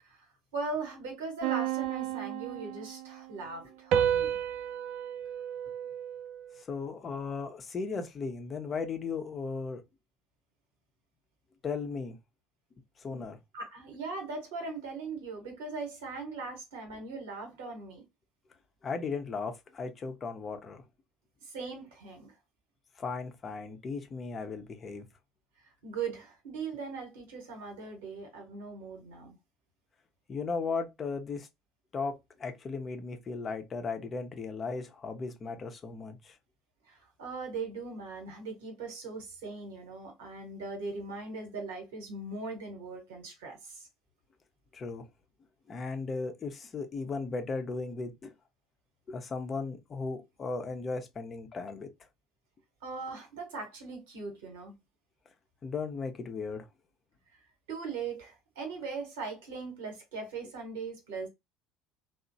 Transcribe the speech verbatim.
Well, because the last time I sang you, you just laughed on me. So, uh, seriously, then why did you uh, tell me sooner? Uh, yeah, that's what I'm telling you. Because I sang last time and you laughed on me. I didn't laugh, I choked on water. Same thing. Fine, fine, teach me, I will behave. Good. Deal then, I'll teach you some other day. I've no mood now. You know what? Uh, this talk actually made me feel lighter. I didn't realize hobbies matter so much. Oh, they do, man. They keep us so sane, you know, and uh, they remind us that life is more than work and stress. True. And uh, it's uh, even better doing with uh, someone who uh, enjoys spending time with. Uh, that's actually cute, you know. Don't make it weird. Too late. Anyway, cycling plus cafe Sundays plus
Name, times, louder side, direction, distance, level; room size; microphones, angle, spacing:
voice 1, 0.5-4.4 13.1-13.2 13.5-18.0 21.4-22.3 25.6-29.4 36.9-43.9 52.8-54.7 57.7-61.3, right 4 dB, 70° right, 1.0 m, -40 dB
sound 1, 1.4-3.2 3.9-6.5, right 10 dB, 55° right, 0.3 m, -32 dB
voice 2, 6.6-9.8 11.6-12.2 13.0-13.4 18.8-20.8 23.0-25.1 30.3-31.5 31.9-36.4 44.7-45.1 45.7-48.3 49.1-51.9 55.6-56.7, left 4 dB, 35° left, 0.6 m, -36 dB
2.8 x 2.0 x 2.6 m
figure-of-eight pair, 60°, 0 cm